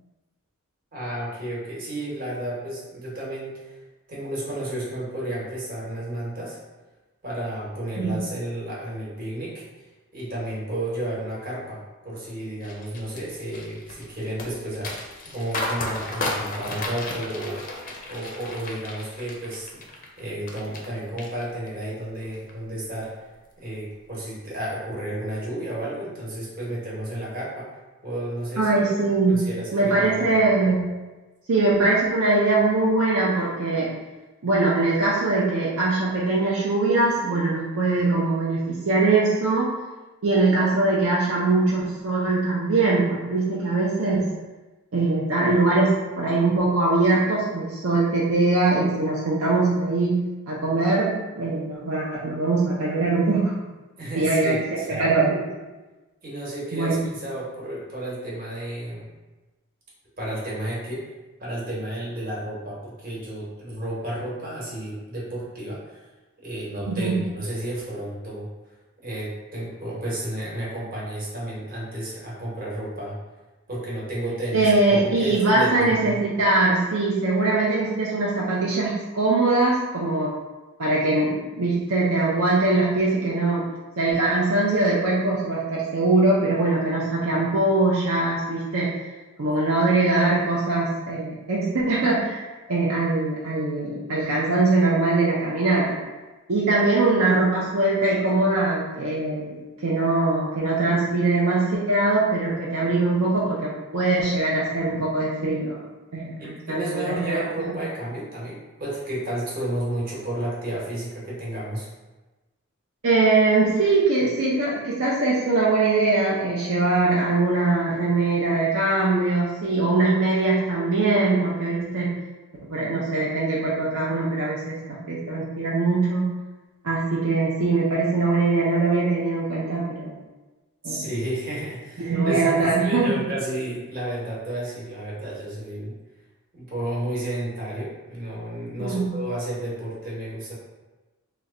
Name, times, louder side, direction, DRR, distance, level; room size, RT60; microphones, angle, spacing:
voice 1, 0.9-3.7 4.1-6.6 7.2-9.6 10.1-17.6 18.1-19.8 20.2-23.1 23.6-27.7 28.0-28.8 29.3-30.3 54.0-55.1 56.2-59.1 60.2-61.0 61.4-66.0 66.4-68.5 69.0-73.2 73.7-76.2 106.4-111.9 130.8-135.9 136.5-140.5, right 1 dB, 40° right, -6 dB, 1.0 m, -32 dB
sound 1, 12.6-20.9 21.2-21.8 22.2-22.5, left 2 dB, 40° left, 0.4 m, -33 dB
voice 2, 28.6-29.5 29.7-30.9 31.5-33.9 34.4-39.7 40.2-44.2 44.9-50.2 50.5-53.6 54.2-54.6 54.9-55.5 56.7-56.9 66.9-67.1 74.5-80.3 80.8-83.6 84.0-88.9 89.4-96.0 96.5-105.8 106.1-107.4 113.0-122.1 122.7-126.3 126.8-130.2 130.8-131.1 132.0-133.2 138.8-139.1, right 3 dB, 70° right, -6 dB, 0.5 m, -22 dB
2.9 x 2.2 x 3.6 m, 1.2 s
head